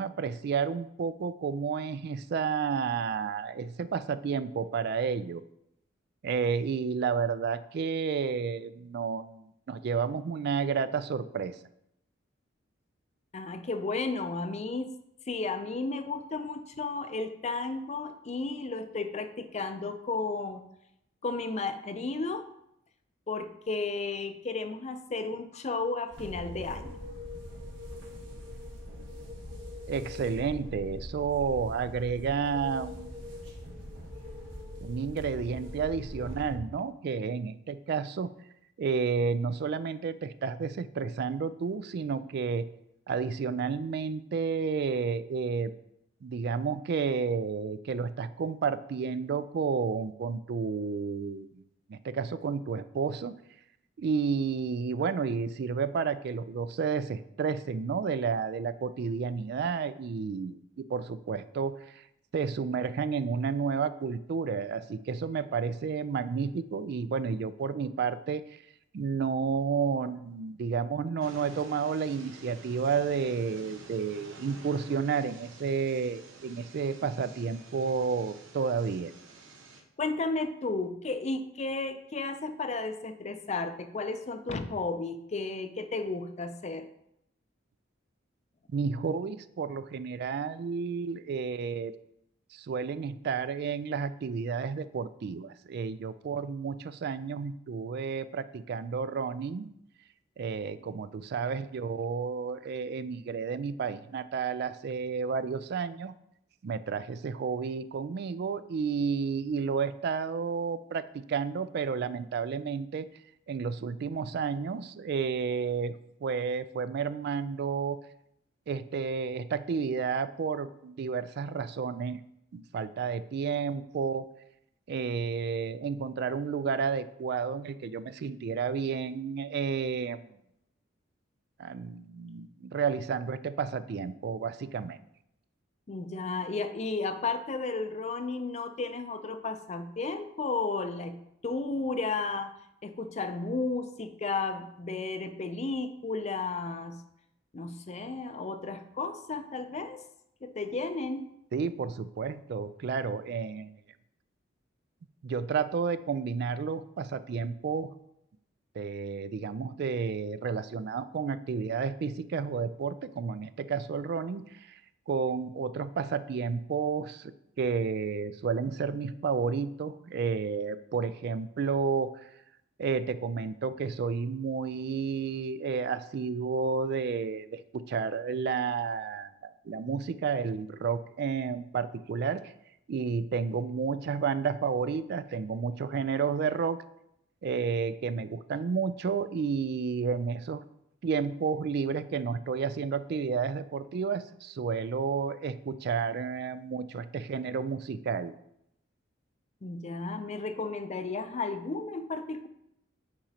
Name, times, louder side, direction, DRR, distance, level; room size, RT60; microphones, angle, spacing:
voice 1, 0.0-5.4 6.2-11.5 29.9-33.1 34.8-38.3 38.8-42.7 43.1-45.7 46.2-51.6 51.9-53.3 54.0-62.0 62.3-68.4 68.9-79.1 88.7-91.9 92.5-99.7 100.4-106.1 106.6-113.1 113.5-116.0 116.2-118.0 118.7-122.2 122.5-124.3 124.9-130.2 131.6-135.0 151.5-153.7 155.2-157.9 158.8-164.8 165.1-167.3 167.6-172.1 172.8-182.5 182.9-186.8 187.4-190.6 191.0-198.3, right 6 dB, 55° right, 14 dB, 0.3 m, -31 dB
voice 2, 13.3-14.9 15.3-20.6 21.2-22.5 23.3-26.9 80.0-86.9 135.9-141.2 141.4-142.5 142.8-147.0 147.5-150.0 150.4-151.2 199.6-202.5, left 3 dB, 35° left, 9 dB, 0.5 m, -33 dB
sound 1, 26.1-36.6, left 1 dB, 70° right, 1.4 m, -42 dB
sound 2, 71.2-79.8, right 3 dB, 85° right, 0.9 m, -50 dB
8.8 x 4.9 x 2.8 m, 0.78 s
head